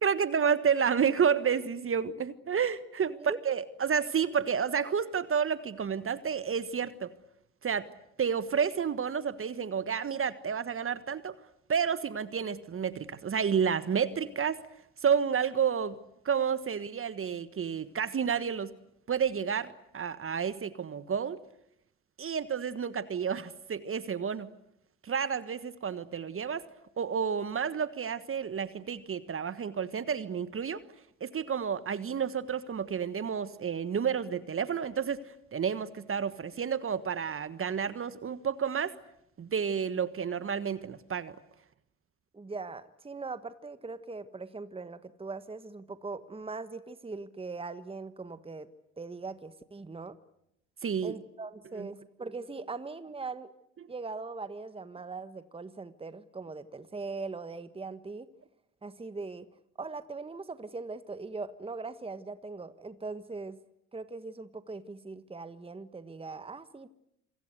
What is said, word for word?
Creo que tomaste la mejor decisión. Porque, o sea, sí, porque, o sea, justo todo lo que comentaste es cierto. O sea, te ofrecen bonos o te dicen como que, ah, mira, te vas a ganar tanto, pero si mantienes tus métricas. O sea, y las métricas son algo, ¿cómo se diría? El de que casi nadie los puede llegar a, a ese como goal y entonces nunca te llevas e- ese bono. Raras veces cuando te lo llevas, o, o más lo que hace la gente que trabaja en call center, y me incluyo, es que como allí nosotros como que vendemos eh, números de teléfono, entonces tenemos que estar ofreciendo como para ganarnos un poco más de lo que normalmente nos pagan. Ya, sí, no, aparte creo que, por ejemplo, en lo que tú haces es un poco más difícil que alguien como que te diga que sí, ¿no? Sí. Entonces, porque sí, a mí me han llegado varias llamadas de call center como de Telcel o de A T and T, así de, hola, te venimos ofreciendo esto y yo, no, gracias, ya tengo. Entonces, creo que sí es un poco difícil que alguien te diga, ah, sí,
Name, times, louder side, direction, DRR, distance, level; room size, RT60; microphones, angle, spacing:
voice 1, 0.0-7.1 7.6-7.9 8.2-11.3 11.7-14.7 15.0-16.0 16.2-18.7 19.1-21.4 22.2-24.5 25.0-26.6 27.0-30.8 31.2-39.0 39.4-41.4 50.8-51.1 51.7-51.9, right 7 dB, 35° right, 14 dB, 1.5 m, -30 dB
voice 2, 3.1-3.4 42.3-48.7 49.0-50.2 51.0-53.5 53.9-58.3 58.8-59.5 59.8-63.6 63.9-66.9, right 3 dB, 15° right, 13 dB, 1.4 m, -40 dB
27.5 x 24.5 x 8.1 m, 0.77 s
hypercardioid pair, 60°, 39 cm